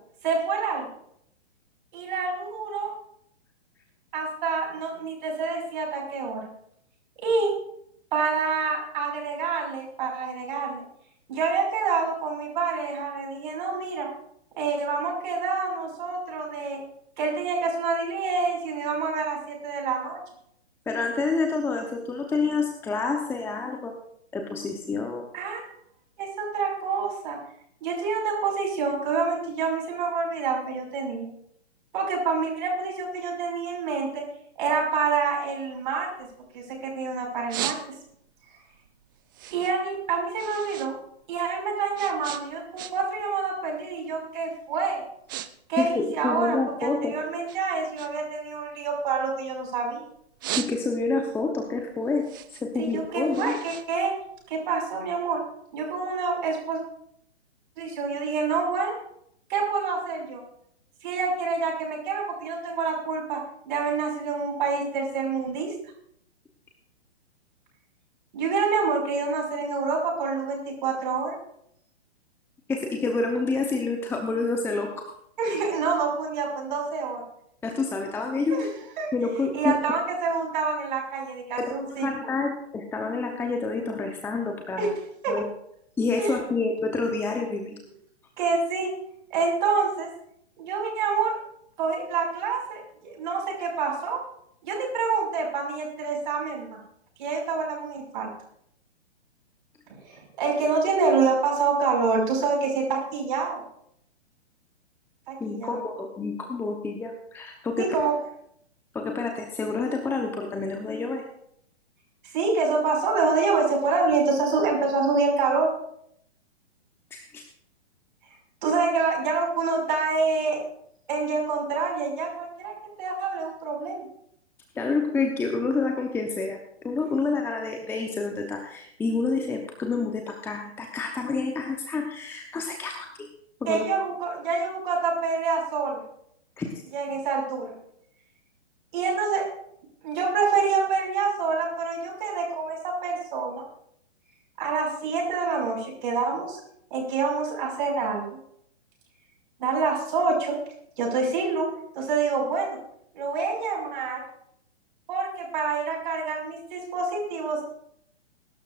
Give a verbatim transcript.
se fue la luz. Y la luz duró hasta, no, ni te sé decir hasta qué hora. Y para agregarle, para agregarle, yo había quedado con mi pareja, le dije, no, mira, eh, vamos a quedar nosotros de que él tenía que hacer una diligencia y nos íbamos a las siete de la noche. Pero antes de todo eso, ¿tú no tenías clase, algo, exposición? Ah, es otra cosa. Yo tenía una exposición que obviamente yo a mí se me había olvidado que yo tenía. Porque para mí la exposición que yo tenía en mente era para el martes, porque yo sé que tenía una para el martes. Y a mí, a mí se me olvidó. Y a él me están llamando. Yo con cuatro llamadas perdidas y yo, ¿qué fue? ¿Qué hice ahora? Porque anteriormente a eso yo había tenido un lío para lo que yo no sabía. Y que subió una foto, ¿qué fue? Se y yo, ¿qué fue? ¿Qué, qué, ¿Qué pasó, mi amor? Yo con una exposición, yo dije, no, bueno, ¿qué puedo hacer yo? Si ella quiere ya que me quede, porque yo no tengo la culpa de haber nacido en un país tercermundista. Yo hubiera, mi amor, querido nacer en Europa por luz veinticuatro horas. Y que duró un día sin luz, estaba volviéndose loco. no, no fue un día, fue doce horas. Ya tú sabes, estaban ellos. Y estaban que se juntaban en la calle de casa. Estaban en la calle toditos rezando. Y eso aquí en nuestro diario vivir. Que sí. Entonces, yo, mi amor, cogí la clase, no sé qué pasó. Yo ni pregunté para ni estresarme más, que ya estaba en un infarto. El que no tiene luz ha pasado calor, tú sabes que se está quillado. Está quillado. Incómodo, quillado. Porque, sí, como... porque espérate, seguro se te fue la luz, porque también dejó de llover. Sí, que eso pasó, dejó de llover, se fue la luz y entonces empezó a subir el calor. Tú sabes que la, ya lo que uno está eh, en el contrario, ya cualquiera que te haga es un problema. Ya lo que quiero, uno se da con quien sea. Uno, uno me da ganas de, de irse donde está. Y uno dice, ¿por qué me mudé para acá? De acá, está bien cansada. No sé qué hago aquí. Porque... Ya yo busco, ya yo busco hasta pelea solo. Ya en esa altura. Y entonces, yo prefería pelear sola, pero yo quedé con esa persona a las siete de la noche. Quedamos en que íbamos a hacer algo. A las ocho, yo estoy sin luz. Entonces digo, bueno, lo voy a llamar porque para ir a cargar mis dispositivos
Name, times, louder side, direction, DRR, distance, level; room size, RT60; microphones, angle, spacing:
voice 1, 0.2-0.9 1.9-2.9 4.1-6.5 7.2-7.5 8.1-10.8 11.3-14.1 14.6-16.8 17.2-20.2 25.3-25.6 26.2-27.4 27.8-31.2 31.9-34.2 34.6-36.3 36.5-37.9 39.5-41.0 41.3-45.0 45.7-50.0 52.8-54.1 54.5-55.4 55.7-56.8 57.8-59.0 59.5-60.4 61.0-63.4 63.7-65.7 68.3-71.4 75.4-77.2 78.5-78.7 79.0-79.1 79.5-82.3 84.8-84.9 85.2-85.4 86.2-86.4 88.4-88.9 89.3-90.1 90.6-91.4 91.8-94.2 94.6-96.8 97.2-98.3 100.0-103.6 105.3-105.8 107.8-108.1 112.3-115.7 118.6-120.6 121.1-124.1 133.7-136.0 136.9-137.7 138.9-139.4 140.0-143.6 144.6-146.6 146.9-148.2 149.6-150.6 151.0-151.7 152.0-152.8 153.1-154.2 155.1-157.6, right 4 dB, 45° right, 0 dB, 5.8 m, -27 dB
voice 2, 20.9-23.9 24.3-25.3 45.8-47.1 50.6-52.2 52.6-53.6 72.7-75.0 77.6-78.7 79.1-79.8 81.6-81.8 82.0-84.9 85.3-85.4 86.0-87.8 105.4-107.9 108.9-111.2 117.1-117.4 124.7-126.6 126.8-133.3 133.6-133.8 136.6-136.7, left 4 dB, 5° left, 3 dB, 0.9 m, -28 dB
sound 1, 35.8-36.9 37.2-38.3 38.7-40.9 41.2-43.2 43.5-43.9 44.5-44.6 45.0-45.5 45.7-47.0 47.5-49.8 50.2-51.2 51.6-54.8, right 13 dB, 20° right, 0.4 m, -37 dB
22.5 x 12.0 x 2.5 m, 0.71 s
figure-of-eight pair, 125°, 33 cm